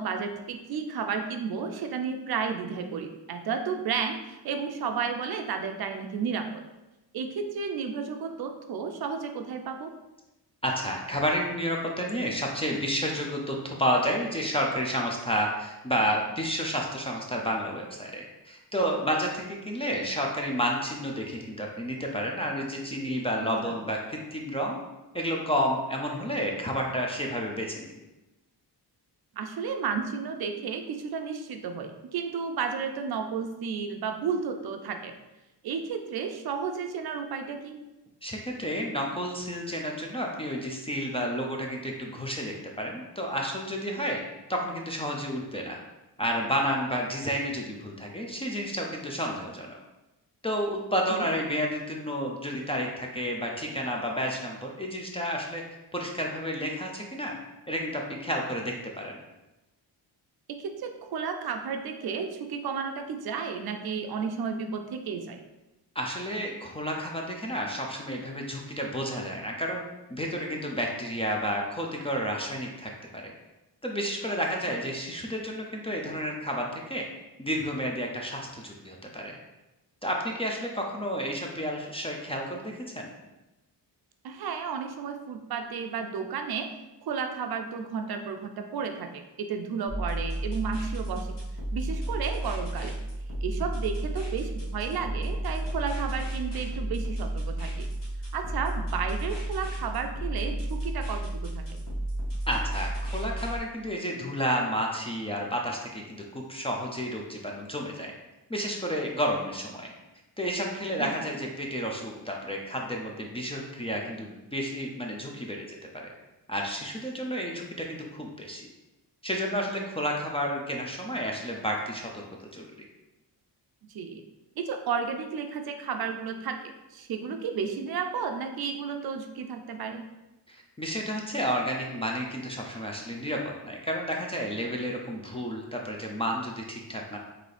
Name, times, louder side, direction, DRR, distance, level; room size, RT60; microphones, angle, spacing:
voice 1, 0.0-6.6 7.1-9.9 23.6-23.7 29.3-35.1 35.6-37.7 51.1-51.3 60.6-65.4 84.2-86.7 87.0-91.4 91.7-93.0 93.4-97.9 98.3-101.8 111.0-111.2 123.9-124.2 124.6-130.0, right 6 dB, 60° right, 6 dB, 0.5 m, -32 dB
voice 2, 10.6-24.8 25.1-27.9 38.2-44.2 44.5-45.8 46.2-49.8 50.4-55.6 55.9-57.4 57.7-59.2 66.0-69.8 70.1-73.3 73.8-77.0 77.4-79.4 80.0-83.1 102.5-108.1 108.5-109.9 110.4-115.8 116.0-116.1 116.5-118.7 119.2-122.9 130.5-137.2, equal, 15° left, 0 dB, 0.4 m, -31 dB
sound 1, 89.9-103.6, right 1 dB, 50° left, 1.2 m, -32 dB
3.9 x 2.7 x 3.2 m, 1.0 s
cardioid pair, 115°, 42 cm